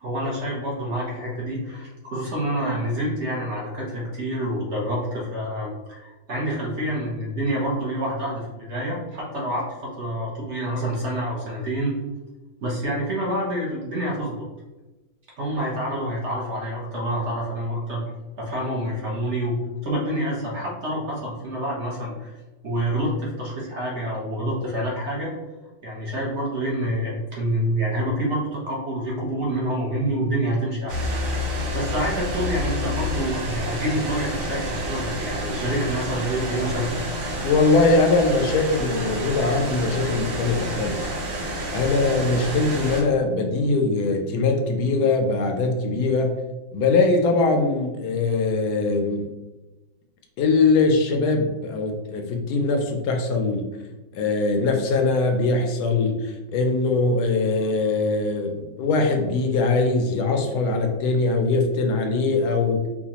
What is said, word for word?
هو أنا شايف برضه معاك الحتّة دي، خصوصًا إن أنا نزلت يعني مع دكاترة كتير واتدرّبت، فعندي خلفية إن الدنيا برضه إيه واحدة، واحدة في البداية، حتى لو قعدت فترة طويلة مثلًا سَنة أو سنتين، بس يعني فيما بعد الدنيا هتضبط. هم هيتعالوا هيتعرّفوا عليّا أكتر وأنا هاتعرّف عليهم أكتر، أفهمهم ويفهموني وتبقى الدنيا أسهل، حتى لو حصل فيما بعد مثلًا وغلطت في تشخيص حاجة أو غلطت في علاج حاجة، يعني شايف برضه إيه إن إن يعني هيبقى في برضه تقبُّل وفي قبول منهم ومنّي والدنيا هتمشي أحسن. بس عايزك تقول لي يعني أنت برضه أكيد بتواجه مشاكل في شغلك، يعني شايف مثلًا إيه في مشاكل؟ والله أنا المشاكل اللي موجودة عندي مشاكل مختلفة خالص. أنا مشكلتي إن أنا بادير تيمات كبيرة بأعداد كبيرة، بالاقي طبعًا آمم الشباب أو الت في الteam نفسه بتحصل آآ نفسَنة، بيحصل إنه آآ واحد بييجي عايز يعصفر على التاني أو يفتن عليه أو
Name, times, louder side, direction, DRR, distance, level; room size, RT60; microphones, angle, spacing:
voice 1, 0.0-12.0 12.6-14.4 15.4-18.0 18.4-19.6 19.8-22.4 22.6-25.3 25.8-31.0 31.3-37.0, right 1 dB, 60° right, -4 dB, 0.7 m, -27 dB
sound 1, 30.9-43.0, equal, 75° right, 1.6 m, -29 dB
voice 2, 37.4-41.1 41.7-46.3 46.7-49.3 50.4-53.6 54.1-62.9, left 3 dB, 70° left, 3 dB, 1.0 m, -21 dB
4.8 x 2.2 x 2.8 m, 1.1 s
omnidirectional pair, 2.1 m